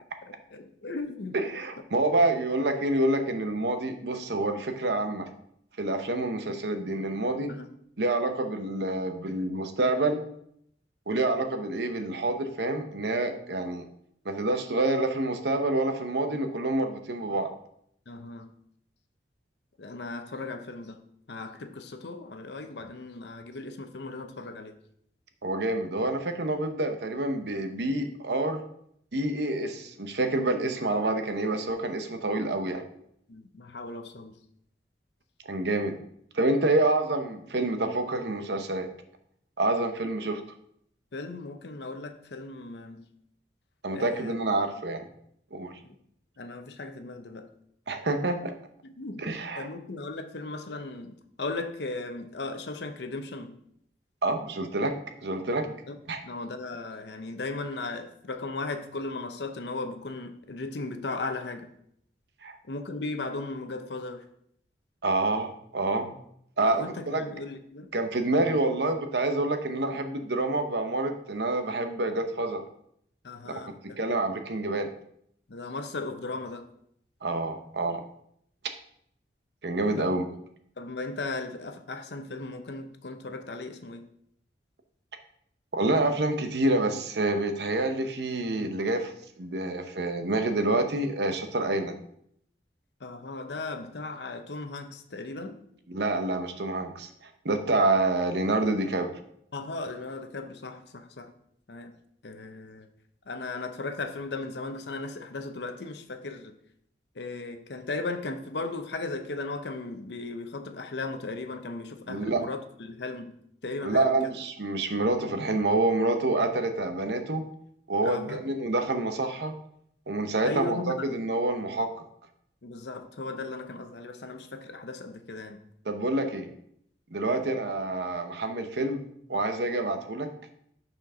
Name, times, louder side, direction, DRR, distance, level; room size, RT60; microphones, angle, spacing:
voice 1, 0.2-1.3 7.5-7.7 18.1-18.5 19.8-21.0 21.3-24.7 33.3-34.4 41.1-43.1 43.9-44.3 46.4-47.5 48.8-49.3 49.5-53.6 55.5-56.0 56.2-61.7 62.6-64.3 66.6-67.9 73.2-74.0 75.5-76.7 80.0-80.1 80.8-84.1 93.0-95.6 99.5-101.3 101.7-101.9 102.2-102.9 103.3-106.6 107.1-113.3 113.6-114.3 118.0-118.4 120.4-121.1 122.6-125.6 127.3-127.5, left 3 dB, 70° left, 7 dB, 0.7 m, -37 dB
voice 2, 1.3-5.3 5.8-7.5 8.0-10.2 11.1-13.8 14.2-17.5 25.4-28.6 29.1-32.9 35.5-36.0 36.3-38.9 39.6-40.4 43.8-45.1 45.5-45.7 47.9-48.5 49.2-49.7 54.2-55.0 55.2-55.7 56.1-56.2 62.4-62.6 65.0-66.1 66.6-67.2 67.9-72.6 74.0-74.9 77.2-78.0 79.6-80.3 85.7-92.0 95.9-97.1 97.4-99.1 112.1-112.4 113.8-117.5 117.9-119.5 120.1-121.9 125.9-126.5 127.1-129.0 129.3-130.3, right 2 dB, 65° right, 7 dB, 0.8 m, -27 dB
6.3 x 4.5 x 5.6 m, 0.70 s
head